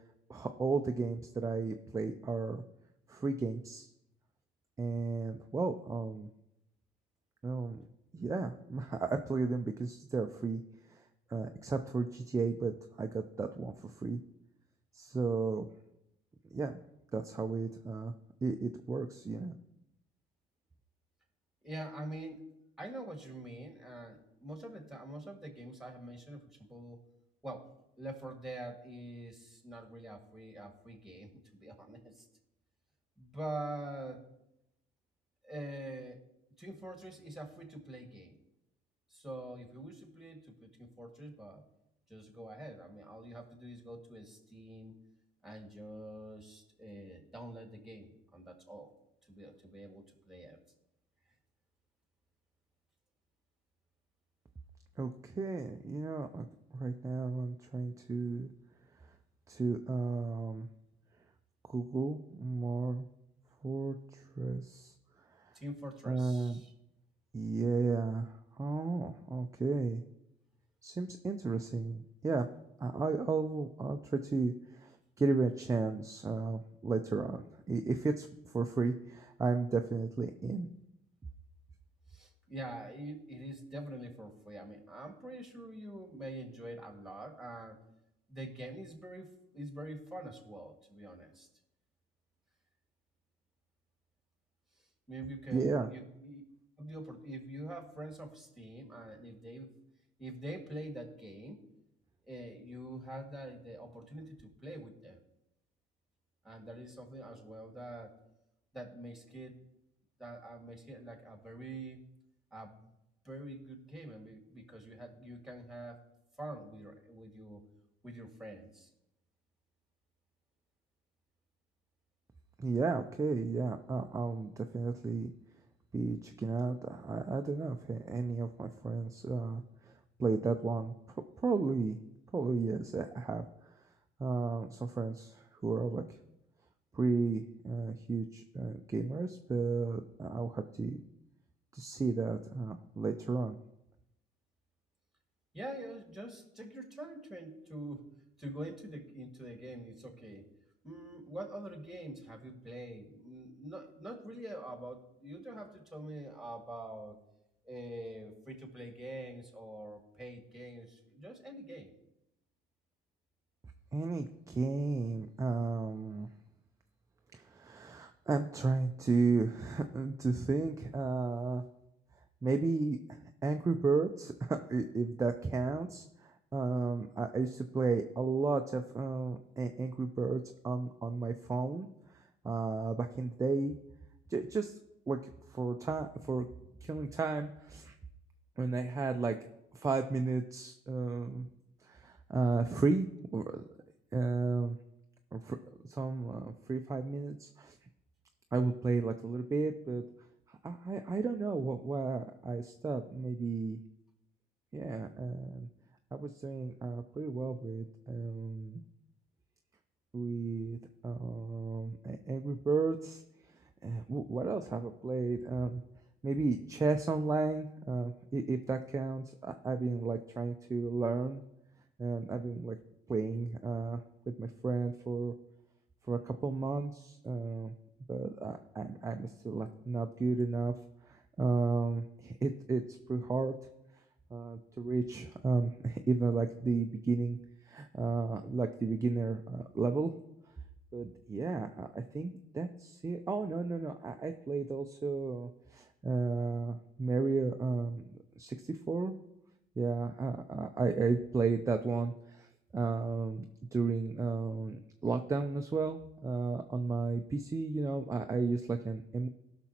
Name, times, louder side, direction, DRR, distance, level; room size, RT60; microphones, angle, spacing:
voice 1, 0.3-2.6 3.1-3.9 4.8-6.3 7.4-7.8 8.1-10.6 10.9-11.0 11.3-14.2 14.9-15.7 16.5-16.8 17.1-18.1 18.4-19.5 55.0-56.5 56.7-58.5 59.5-60.7 61.7-63.1 63.6-64.9 66.1-66.6 67.3-70.0 70.8-72.5 72.8-80.7 95.5-95.9 122.6-125.3 125.9-129.9 130.2-130.9 131.4-132.0 132.3-133.4 134.2-136.0 136.9-141.0 141.7-143.6 163.9-166.3 167.3-171.6 172.4-181.9 182.1-183.7 184.3-184.8 185.1-185.2 185.5-186.5 186.8-188.0 188.6-189.4 189.7-191.5 191.8-193.7 194.1-194.8 195.3-195.6 195.8-197.8 198.5-200.0 200.6-203.8 204.7-205.7 206.1-208.8 210.1-210.8 211.0-213.2 213.8-215.8 216.2-221.4 222.0-222.8 223.1-225.3 226.1-227.7 228.1-230.7 231.1-233.5 234.3-237.4 237.7-240.1 240.9-248.0 248.4-249.1 249.8-252.5 252.7-253.5 253.7-259.3, right 4 dB, 20° right, 6 dB, 0.5 m, -33 dB
voice 2, 21.6-22.4 22.8-27.0 27.4-27.7 28.0-32.3 33.2-34.3 35.4-36.2 36.6-38.4 39.1-41.6 42.1-45.0 45.4-48.9 49.3-50.6 65.5-66.7 82.1-87.8 88.3-91.5 95.1-96.4 96.8-99.7 100.2-101.6 102.3-105.2 106.4-108.1 108.7-109.5 110.2-112.0 112.5-112.9 113.2-116.0 116.4-117.6 118.0-118.9 145.5-148.1 148.4-150.5 150.8-157.2 157.6-161.9, right 1 dB, ahead, 2 dB, 2.0 m, -45 dB
18.0 x 6.0 x 2.9 m, 0.86 s
cardioid pair, 110°, 17 cm